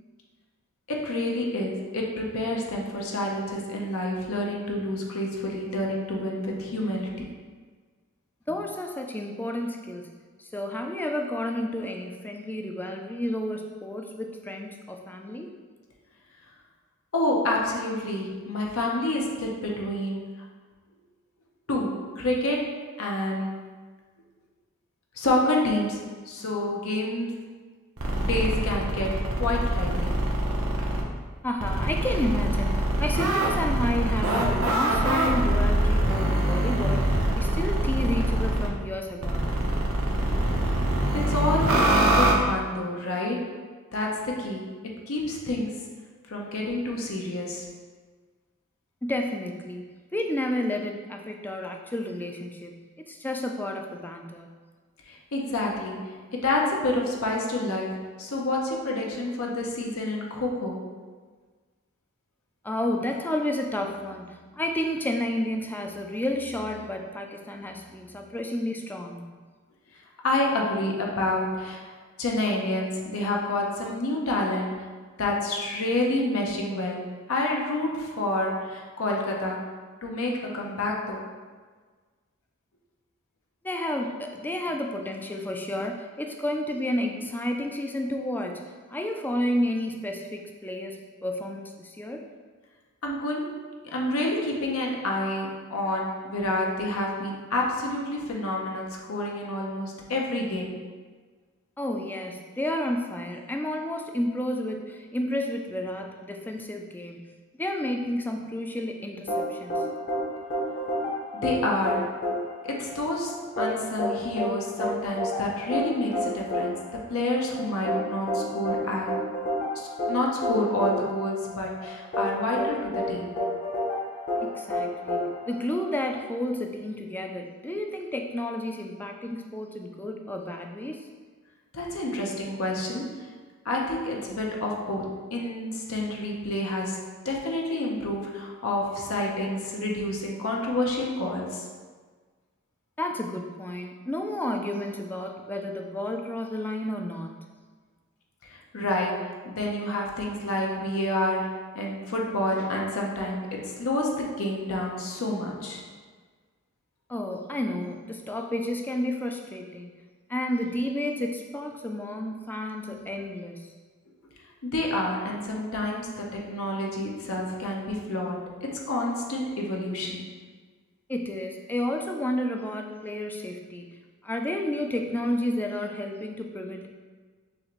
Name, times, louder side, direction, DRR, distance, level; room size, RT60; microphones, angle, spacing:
voice 1, 0.9-7.2 17.1-20.3 21.7-22.7 23.0-23.7 25.2-27.4 28.2-30.2 40.2-40.7 41.1-43.5 43.9-44.7 45.1-45.9 46.3-47.6 55.0-56.1 56.4-60.9 70.2-74.8 75.2-79.7 80.0-81.2 93.0-93.6 93.9-100.8 111.4-112.1 112.6-116.8 117.1-119.2 119.7-123.4 131.7-133.2 133.6-141.7 148.4-155.8 164.6-170.3, left 1 dB, 80° left, -1 dB, 0.7 m, -29 dB
voice 2, 8.5-10.1 10.4-15.5 31.4-39.6 49.0-54.6 62.6-69.4 83.6-92.3 101.8-109.8 124.4-131.1 143.0-147.3 157.1-160.0 160.3-163.7 171.1-173.9 174.2-176.9, left 1 dB, 10° left, 3 dB, 0.3 m, -31 dB
sound 1, 28.0-31.0 31.6-38.7 39.2-42.3, right 1 dB, 85° right, 0.8 m, -24 dB
sound 2, 109.3-126.1, left 1 dB, 40° left, 0.8 m, -30 dB
6.2 x 2.5 x 3.0 m, 1.5 s
head